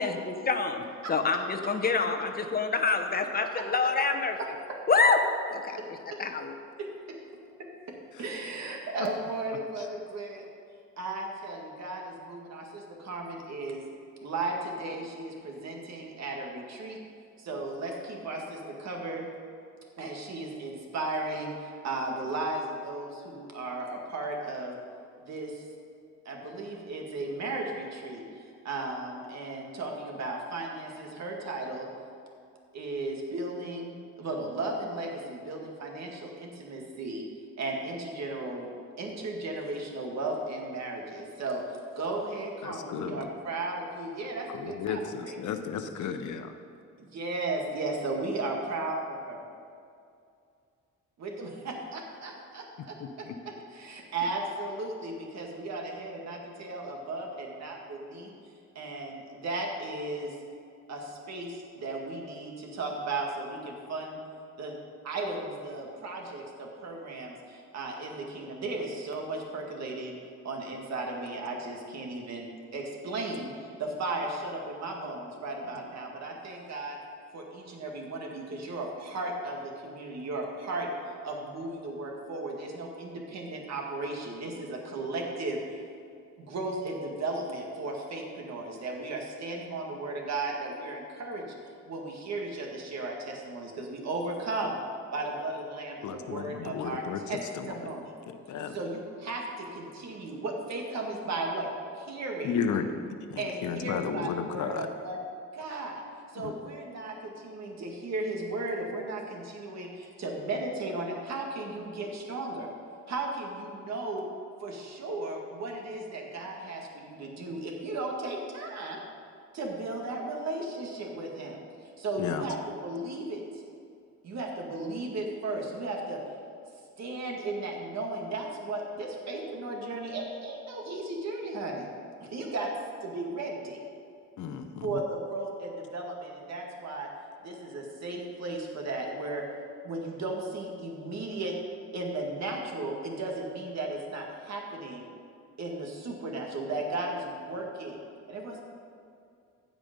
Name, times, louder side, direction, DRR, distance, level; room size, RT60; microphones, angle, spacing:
voice 1, 0.0-4.4 4.9-5.2 5.5-5.8 6.2-6.6, left 4 dB, 30° left, 6 dB, 0.9 m, -26 dB
voice 2, 6.8-7.2 8.2-10.5 11.0-13.8 14.2-17.0 17.4-19.2 20.0-24.8 25.3-25.6 26.3-31.9 32.7-37.2 37.6-38.7 39.0-41.6 42.0-45.4 47.0-49.4 51.2-58.3 58.8-60.4 60.9-64.2 64.6-64.7 65.0-70.2 70.4-77.0 77.3-80.9 81.2-85.8 86.4-91.4 91.9-94.8 95.1-97.4 97.7-98.1 98.7-101.7 102.0-102.8 103.4-105.2 105.5-106.0 106.3-112.7 113.1-114.3 114.6-119.0 119.5-121.6 122.0-123.6 124.2-126.2 127.0-131.9 132.2-132.7 133.0-133.8 134.8-137.1 137.4-139.4 139.8-141.6 141.9-145.0 145.6-148.0 148.3-148.6, right 2 dB, 60° right, 1 dB, 2.0 m, -35 dB
voice 3, 42.6-43.2 44.5-46.5 53.3-53.4 96.0-97.7 98.5-98.8 102.4-104.9 106.4-106.5 122.2-122.4 134.4-135.0, left 6 dB, 75° left, 8 dB, 0.8 m, -33 dB
15.5 x 5.2 x 5.2 m, 2.4 s
cardioid pair, 90°, 30 cm